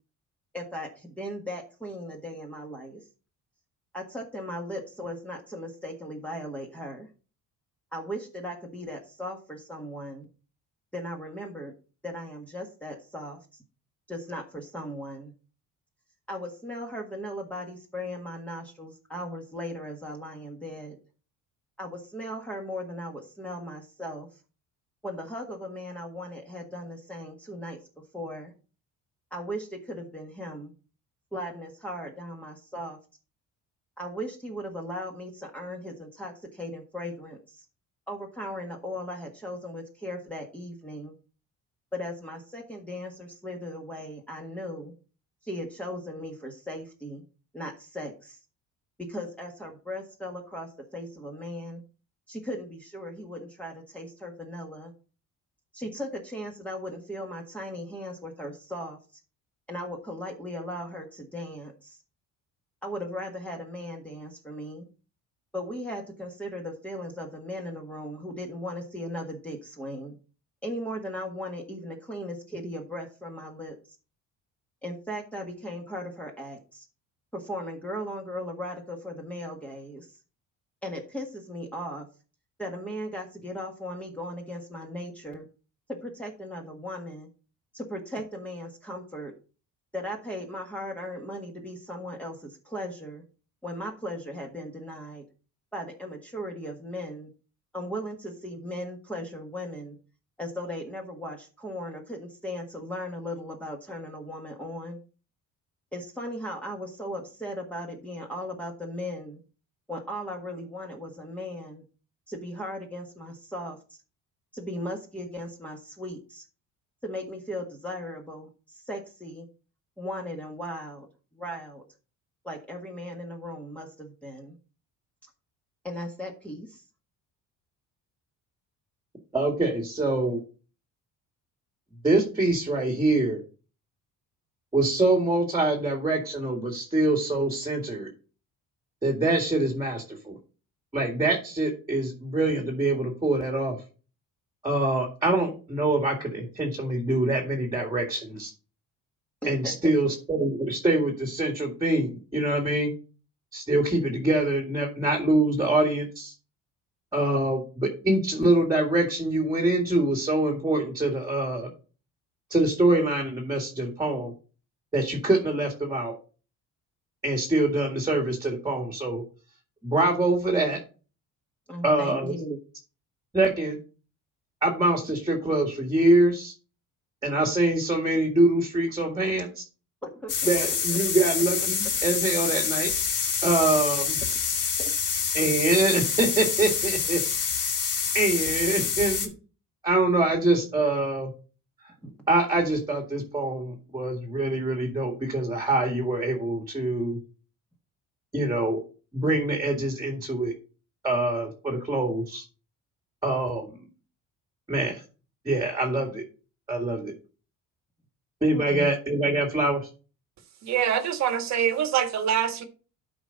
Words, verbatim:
if I'd been that clean a day in my life. I tucked in my lips so as not to mistakenly violate her. I wished that I could be that soft for someone. Then I remembered that I am just that soft, just not for someone. I would smell her vanilla body spray in my nostrils hours later as I lie in bed. I would smell her more than I would smell myself. When the hug of a man I wanted had done the same two nights before, I wished it could have been him, sliding his hard down my soft. I wished he would have allowed me to earn his intoxicating fragrance, overpowering the oil I had chosen with care for that evening. But as my second dancer slithered away, I knew she had chosen me for safety, not sex, because as her breath fell across the face of a man, she couldn't be sure he wouldn't try to taste her vanilla. She took a chance that I wouldn't feel my tiny hands with her soft, and I would politely allow her to dance. I would have rather had a man dance for me, but we had to consider the feelings of the men in the room who didn't want to see another dick swing, any more than I wanted even the cleanest kitty a breath from my lips. In fact, I became part of her act, performing girl-on-girl erotica for the male gaze. And it pisses me off that a man got to get off on me going against my nature to protect another woman, to protect a man's comfort, that I paid my hard-earned money to be someone else's pleasure when my pleasure had been denied by the immaturity of men, unwilling to see men pleasure women as though they'd never watched porn or couldn't stand to learn a little about turning a woman on. It's funny how I was so upset about it being all about the men when all I really wanted was a man to be hard against my soft, to be musky against my sweet, to make me feel desirable, sexy, wanted, and wild, riled, like every man in the room must have been. And that's that piece. Okay, so this piece right here was so multi-directional, but still so centered that that shit is masterful. Like, that shit is brilliant to be able to pull that off. Uh, I don't know if I could intentionally do that many directions and still stay, stay with the central theme. You know what I mean? Still keep it together, ne- not lose the audience. Uh, but each little direction you went into was so important to the uh, to the storyline and the message of the poem that you couldn't have left them out and still done the service to the poem. So bravo for that. Oh, uh, second, I bounced in strip clubs for years, and I've seen so many doodle streaks on pants that you got lucky as hell that night. Um, and and I don't know. I just uh, I, I just thought this poem was really, really dope because of how you were able to, you know, bring the edges into it uh, for the close. Um, man, yeah, I loved it. I loved it. Anybody got anybody got flowers? Yeah, I just want to say it was like the last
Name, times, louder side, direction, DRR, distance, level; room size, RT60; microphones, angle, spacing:
voice 1, 0.5-3.0 3.9-7.1 7.9-10.3 10.9-11.7 12.0-13.4 14.1-15.3 16.3-21.0 21.8-24.3 25.0-27.8 28.1-28.5 29.3-30.7 31.3-33.0 34.0-37.6 38.1-41.1 41.9-44.9 45.4-47.2 47.5-48.4 49.1-51.8 52.3-54.9 55.7-59.0 59.7-62.0 62.8-64.9 65.5-70.2 70.6-73.7 74.8-76.8 77.3-80.1 80.8-82.1 82.6-85.5 85.9-87.3 87.7-89.3 89.9-93.2 93.6-95.2 95.7-97.3 97.7-100.0 100.4-105.0 105.9-109.4 109.9-111.8 112.3-113.8 114.5-116.4 117.0-119.5 120.0-121.1 121.3-121.8 122.4-124.6 125.8-126.8 149.4-150.1 171.7-172.6 180.0-181.2 184.8-184.9 192.0-192.1 208.5-208.9, equal, 5° left, 0 dB, 1.7 m, -37 dB
voice 2, 129.3-130.4 132.0-133.4 134.7-138.1 139.0-140.4 140.9-143.8 144.6-148.5 149.5-152.9 153.5-156.3 157.1-161.7 162.5-164.3 164.9-166.1 167.2-169.2 169.8-170.8 171.8-172.4 173.3-173.8 174.6-176.5 177.2-179.6 180.4-182.9 183.4-184.2 185.3-187.2 187.5-187.7 188.1-189.3 189.8-191.3 192.3-197.2 198.3-198.8 199.1-200.5 201.0-202.4 203.2-203.7 204.7-205.0 205.5-206.2 206.7-207.1 208.4-209.9, right 2 dB, 10° right, 3 dB, 2.0 m, -25 dB
sound 1, 180.3-189.3, left 6 dB, 45° left, 2.3 m, -27 dB
voice 3, 210.6-212.7, right 9 dB, 55° right, 8 dB, 1.5 m, -25 dB
12.5 x 5.2 x 4.0 m, 0.35 s
cardioid pair, 150°, 33 cm